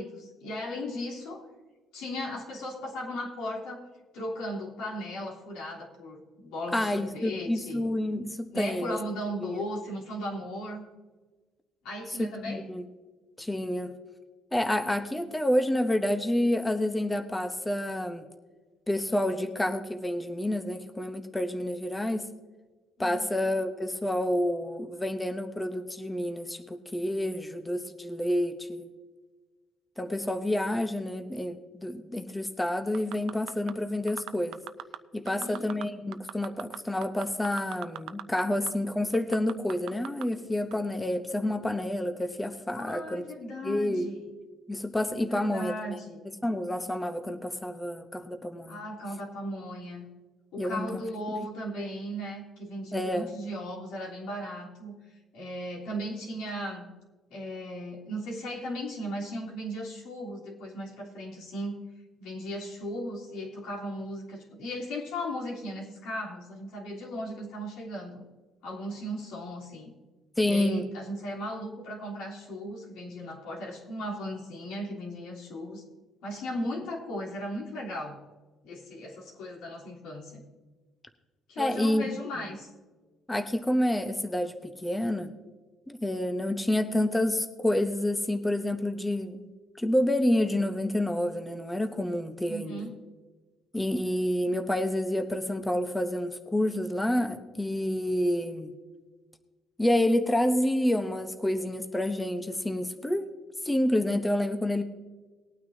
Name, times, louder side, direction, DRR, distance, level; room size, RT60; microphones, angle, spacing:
voice 1, 0.0-1.5 1.9-3.8 4.1-7.8 8.5-10.8 11.8-12.6 23.0-23.4 35.2-35.7 42.7-44.3 45.2-46.2 48.7-50.0 50.5-55.0 55.3-56.9 57.3-61.8 62.2-68.2 68.6-69.9 70.4-75.8 76.2-78.2 78.6-80.4 81.5-82.7 92.5-92.9, equal, 85° left, -4 dB, 3.2 m, -37 dB
voice 2, 6.7-9.0 9.4-9.6 12.2-12.8 13.4-14.0 14.5-18.2 18.9-22.3 23.0-28.9 30.0-34.6 35.1-43.2 43.6-44.1 44.7-46.0 46.4-48.8 50.6-50.9 52.9-53.3 70.4-70.8 81.6-82.0 83.3-85.3 85.9-89.5 89.8-92.9 93.7-98.7 99.8-103.3 103.6-104.8, left 1 dB, 10° left, 7 dB, 0.8 m, -28 dB
sound 1, 32.9-33.7 34.1-35.0 35.3-35.8 36.1-38.4 38.7-38.8 39.1-40.2 40.7-40.8, right 12 dB, 80° right, 0.6 m, -38 dB
20.0 x 9.3 x 2.7 m, 1.3 s
cardioid pair, 120°, 0 cm